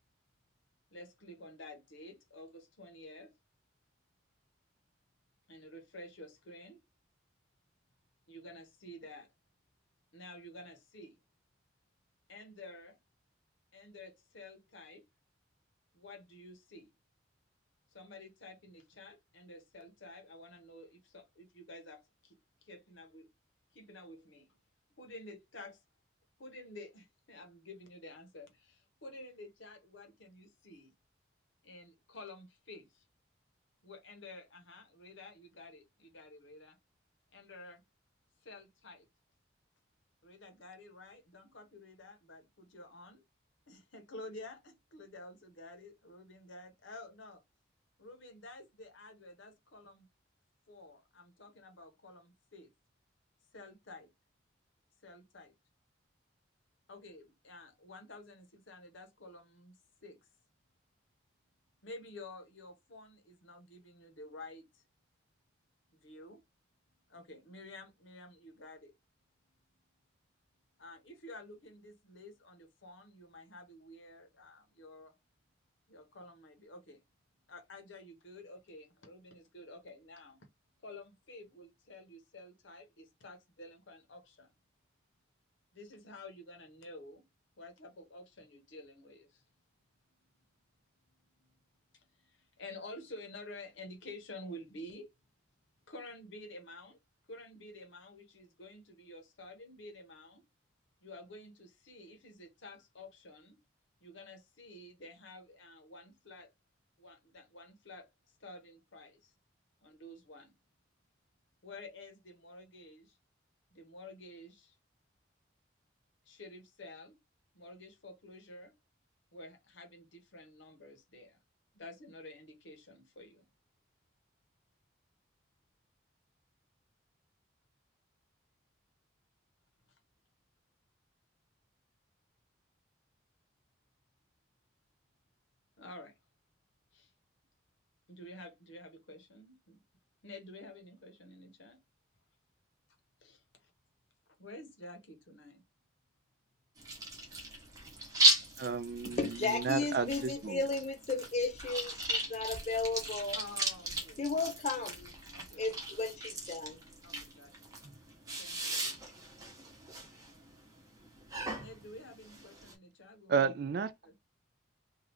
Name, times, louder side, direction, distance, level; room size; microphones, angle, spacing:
voice 1, 0.9-3.3 5.5-6.8 8.3-9.3 10.1-11.1 12.3-13.0 13.7-15.0 15.9-16.9 17.9-22.4 22.6-23.3 23.7-24.5 25.0-25.8 26.4-30.9 31.6-33.0 33.8-36.8 37.3-37.8 38.4-39.0 40.2-43.2 43.7-47.4 48.0-50.1 50.7-52.7 53.5-54.1 55.0-55.5 56.9-59.8 60.0-60.2 61.8-64.8 66.0-66.4 67.1-68.9 70.8-75.1 75.9-77.0 77.5-80.4 80.8-84.5 85.7-87.2 87.6-89.4 91.9-92.0 92.6-95.1 95.9-97.0 97.3-100.4 101.0-103.6 104.0-106.5 107.0-108.1 108.4-109.3 109.8-110.5 111.6-113.1 113.7-114.7 116.3-117.2 117.5-118.7 119.3-121.4 121.7-123.4 135.8-136.1 136.9-137.1 138.1-139.8 140.2-141.8 143.2-143.4 144.4-145.6 153.3-154.4 155.3-155.7 157.0-157.5 158.4-158.8 161.6-164.1, left 2 dB, 80° left, 1.0 m, -51 dB
sound 1, 146.8-162.7, right 1 dB, 20° right, 0.8 m, -36 dB
voice 2, 148.6-150.6 163.3-163.9, right 5 dB, 55° right, 0.3 m, -32 dB
voice 3, 149.2-153.4 154.2-155.1 155.6-156.8 157.1-157.2, left 3 dB, 35° left, 0.4 m, -34 dB
2.8 x 2.4 x 3.3 m
head